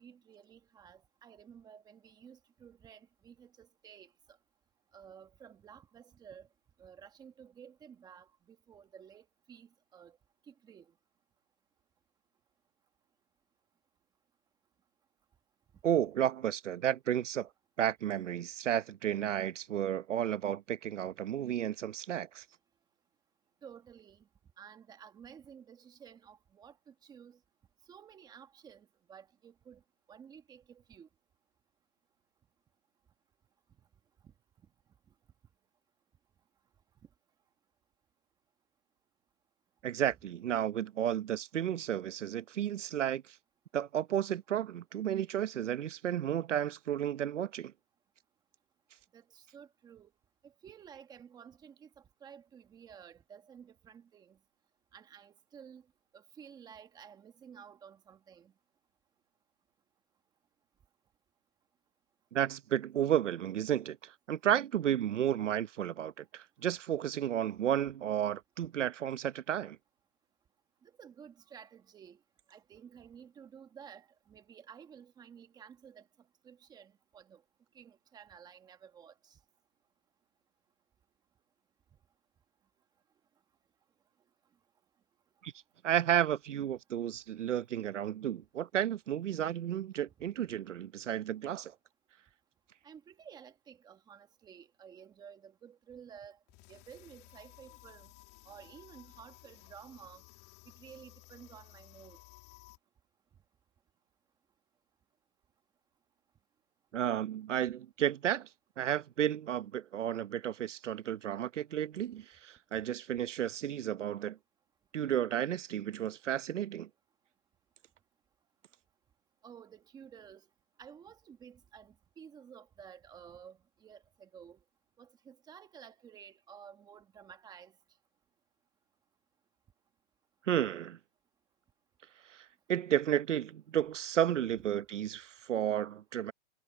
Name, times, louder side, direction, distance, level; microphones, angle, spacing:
voice 1, 0.0-4.1 4.9-6.5 6.8-10.2 10.5-10.9 23.6-24.3 24.6-27.4 27.9-29.8 30.1-31.1 34.2-34.3 49.1-50.1 50.4-54.4 54.9-55.8 56.1-58.5 70.8-72.2 72.5-76.1 76.4-77.4 77.7-79.4 90.2-90.3 92.8-96.4 96.7-98.1 98.4-100.2 100.8-102.2 119.4-120.4 120.8-124.6 125.0-127.7 134.5-134.6, right 8 dB, 10° right, 1.3 m, -53 dB
voice 2, 15.8-17.5 17.8-22.4 39.8-43.2 43.7-47.7 62.3-69.8 85.4-85.5 85.8-91.7 106.9-108.5 108.8-114.4 114.9-116.9 130.5-131.0 132.3-136.3, right 10 dB, 85° right, 1.0 m, -32 dB
sound 1, 96.5-102.8, left 22 dB, 30° left, 2.6 m, -57 dB
hypercardioid pair, 155°, 36 cm